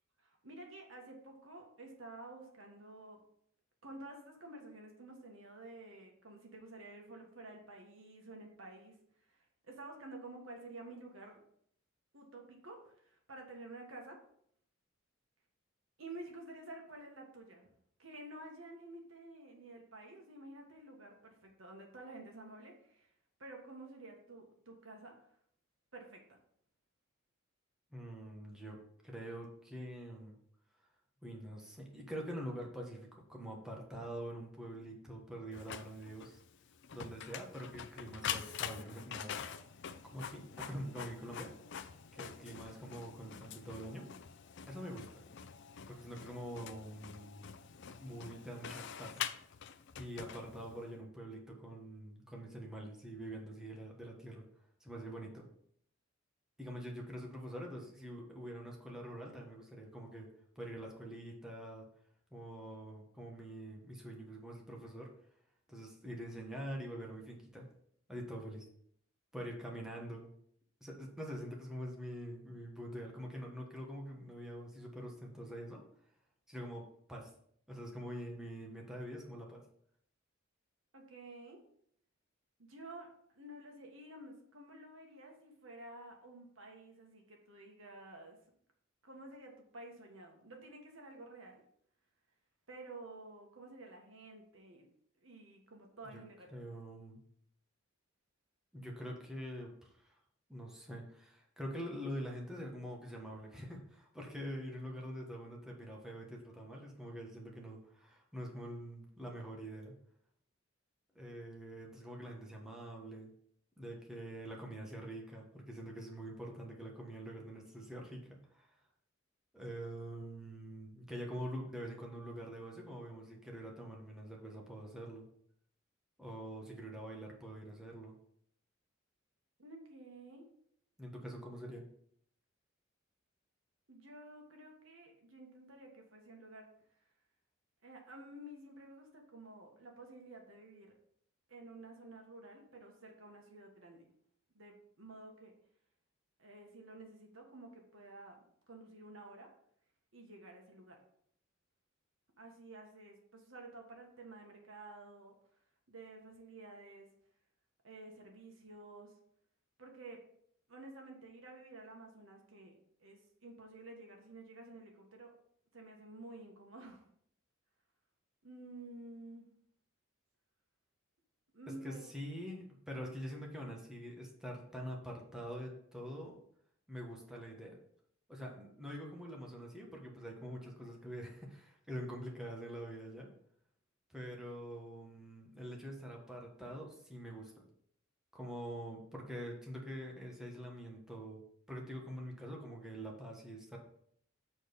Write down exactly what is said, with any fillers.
Mira que hace poco estaba buscando, con todas estas conversaciones que hemos tenido de como si te gustaría ir fuera fuera del país o en el país, estaba buscando como cuál sería mi lugar utópico para tener una casa y me gustaría saber cuál es la tuya. Que no haya límite ni, ni del país, o sea, imagínate el lugar perfecto donde toda la gente es amable, pero ¿cómo sería tu, tu casa perfecta? Mm, yo creo que, uy, no sé, y creo que en un lugar pacífico, como apartado en un pueblito perdido a la mano de Dios, donde sea, pero que el clima sea estable, como, como aquí, por ejemplo, aquí en Colombia, que el clima es como constante todo el año. Eso me gusta, porque no es como muy de estar y apartado por allá en un pueblito con, con mis animales y viviendo así de la, de la tierra. Se me hace bonito. Digamos, yo, yo quiero ser profesor, entonces si hu- hubiera una escuela rural, también me gustaría como que poder ir a la escuelita, como, como mi, mi sueño, que es como ser profesor. Entonces, ir a enseñar y volver a mi finquita, así todo feliz. Poder ir caminando. O sea, es- no sé, siento que es como es mi, mi punto ideal, como que no, no quiero como que una vida así súper ostentosa y eso, sino como paz. O sea, es como mi, mi meta de vida, es como la paz. Ok, yo no lo sé, y digamos, ¿cómo lo verías si fuera un país así que tú digas, ¿cómo sería tu país soñado? No tiene que ser algo real, pero ¿cómo sería la gente y, y como todo en Yo general? creo, yo creo que no sé. Creo que lo lo de la gente es como que sea amable. Porque ir a un lugar donde todo el mundo te mira feo y te trata mal es como que siento que no, no es como el- la mejor idea. Eh, entonces como que la gente sea amable, de que la comida sea rica, porque siento que es muy importante que la comida en el lugar donde estés sea rica. Em, que haya como lu- de vez en cuando un lugar de ocio, como vemos, si quiero ir a tomarme una cerveza puedo hacerlo. O si quiero ir a bailar puedo ir a hacerlo. Ok, ¿Y en tu caso cómo sería? yo creo que yo intentaría que fuese un lugar, eh, a mí siempre me gusta como la posibilidad de vivir en una zona rural, pero cerca a una ciudad grande, de modo que eh, si lo necesito, como que pueda conducir una hora y llegar a ese lugar. Así haces, pues sobre todo para el tema de mercado, de facilidades, eh, servicios, porque honestamente ir a vivir al Amazonas, que es imposible llegar si no llegas en helicóptero, se me hace muy incómodo. Mm, Es que me, sí, pero es que yo siento que van así estar tan apartado de todo, me gusta la idea. O sea, no digo como el Amazonas sí, porque pues hay como muchas cosas que, que son complicadas en la vida ya, pero mm, el hecho de estar apartado sí me gusta. Como, porque siento que ese aislamiento, porque te digo como en mi caso, como que la paz y estar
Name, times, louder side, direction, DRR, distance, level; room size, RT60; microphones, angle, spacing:
voice 1, 0.2-3.2 3.8-9.0 9.2-11.4 12.1-14.2 16.0-17.7 18.0-23.1 23.4-25.2 25.9-26.4 80.9-81.6 82.6-88.4 89.0-91.6 92.7-94.9 95.2-96.5 129.6-130.5 133.9-136.7 137.0-137.1 137.8-140.9 141.5-144.0 144.5-145.5 146.4-148.4 148.7-149.5 150.1-151.0 152.4-155.4 155.9-157.1 157.8-159.1 159.8-160.2 160.7-165.3 165.7-167.1 168.4-169.5 171.5-172.1, right 2 dB, 70° right, 2 dB, 1.8 m, -51 dB
voice 2, 27.9-28.8 29.0-30.3 31.2-36.4 36.9-39.4 40.0-41.5 42.1-44.1 44.6-45.2 45.9-47.5 48.0-49.1 49.9-54.5 54.8-55.4 56.6-60.3 60.5-61.9 62.3-65.1 65.7-67.7 68.1-68.7 69.3-70.3 70.8-75.8 76.5-77.3 77.7-79.6 96.1-96.2 96.5-97.2 98.7-100.2 100.5-110.0 111.1-113.3 113.8-118.8 119.5-125.3 126.2-128.2 131.0-131.8 171.7-176.4 176.9-177.7 178.3-183.3 184.1-187.7 188.3-191.4 191.7-193.8, equal, 5° right, -2 dB, 1.4 m, -45 dB
Printer, 35.5-50.9, left 8 dB, 60° left, 0.5 m, -45 dB
7.5 x 4.3 x 5.3 m, 0.65 s
head